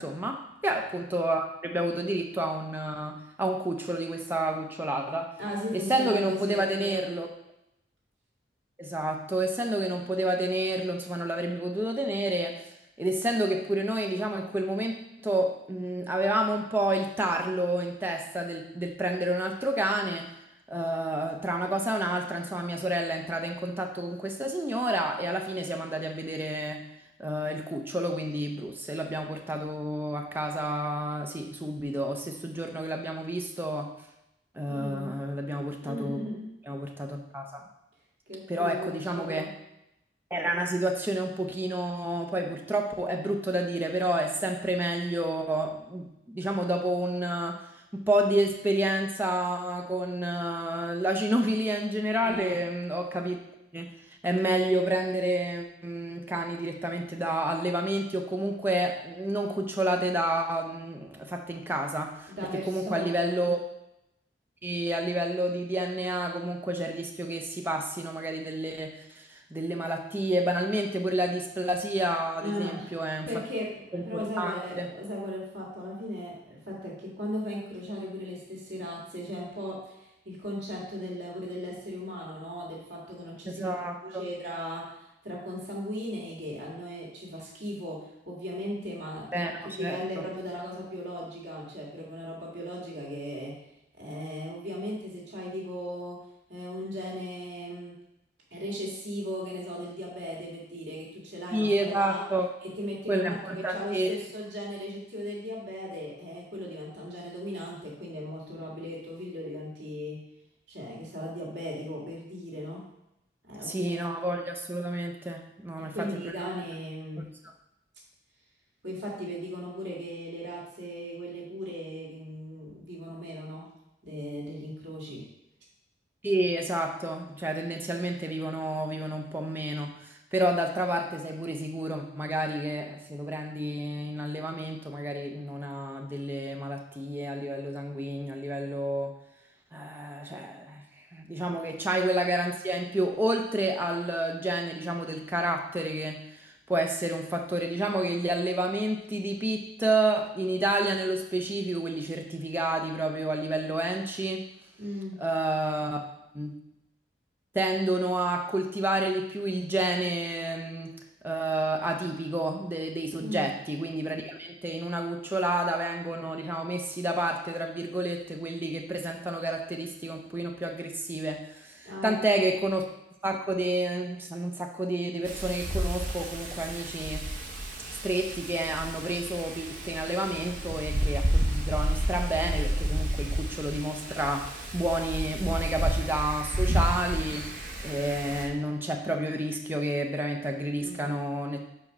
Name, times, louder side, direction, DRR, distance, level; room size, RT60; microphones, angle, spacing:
voice 1, 0.0-5.3 5.7-7.3 8.8-12.6 13.0-20.3 20.7-26.9 27.2-33.9 34.5-36.2 36.7-37.6 38.5-39.5 40.3-47.6 47.9-53.4 53.7-53.9 54.2-63.6 64.6-73.4 73.9-74.9 83.5-84.2 89.3-90.3 101.5-102.5 103.1-104.1 113.6-116.3 126.2-139.1 139.7-140.8 141.1-154.5 155.2-156.1 156.3-156.5 157.5-161.0 161.2-172.8 173.2-177.2 178.0-191.6, right 1 dB, 10° right, 3 dB, 0.6 m, -30 dB
voice 2, 5.4-7.0 34.7-35.2 35.8-36.6 38.3-39.5 52.2-52.5 62.3-63.5 72.4-73.0 73.3-83.7 84.0-89.4 89.8-93.6 94.0-96.2 96.5-98.0 98.5-102.2 102.6-110.2 110.7-112.9 113.4-114.1 115.8-117.3 118.8-123.7 124.0-125.3 141.5-141.7 154.8-155.2 163.2-163.5 171.8-172.5 190.8-191.1, equal, 85° right, -3 dB, 1.9 m, -37 dB
Wind, 175.3-188.5, equal, 50° right, 0.9 m, -31 dB
4.9 x 4.3 x 5.4 m, 0.86 s
head